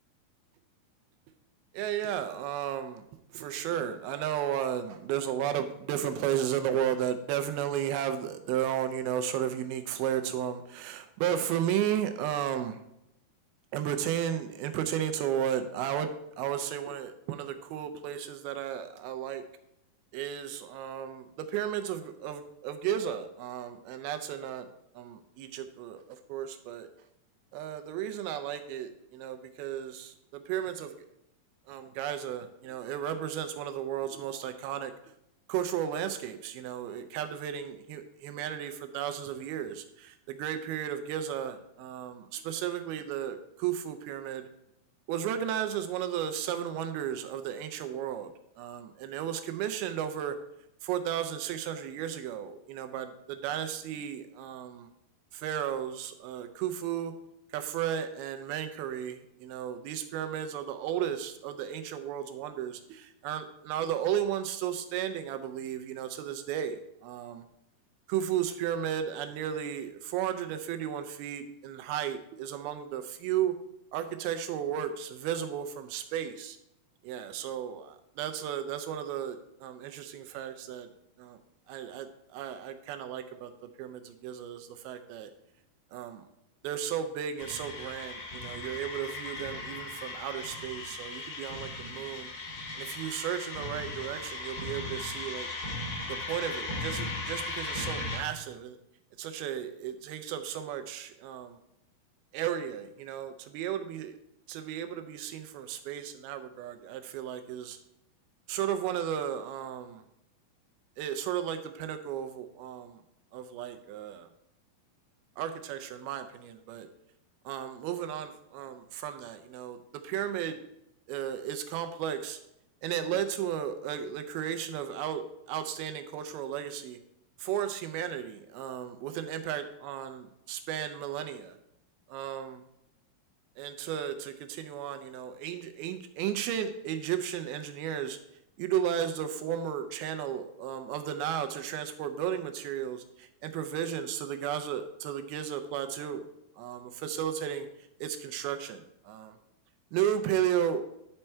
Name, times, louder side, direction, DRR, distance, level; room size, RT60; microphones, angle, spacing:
voice 1, 1.7-3.1 3.3-12.8 13.7-19.4 20.1-24.7 25.0-26.9 27.5-30.9 31.7-34.9 35.5-44.5 45.1-48.3 48.6-50.4 50.8-54.9 55.3-57.1 57.5-67.4 68.1-73.5 73.9-76.6 77.0-80.9 81.2-81.4 81.7-83.5 83.8-85.3 85.9-86.2 86.6-92.3 92.7-95.5 96.1-98.8 99.2-101.6 102.3-104.2 104.5-107.8 108.5-110.0 111.0-113.0 113.3-114.3 115.4-116.9 117.5-120.6 121.1-122.4 122.8-127.0 127.4-131.6 132.1-132.6 133.6-138.2 138.6-146.3 146.6-149.4 149.9-150.8, right 10 dB, 80° right, 8 dB, 2.3 m, -34 dB
sound 1, 87.4-98.2, left 2 dB, 60° left, 4.1 m, -37 dB
11.0 x 4.4 x 4.4 m, 0.82 s
omnidirectional pair, 4.6 m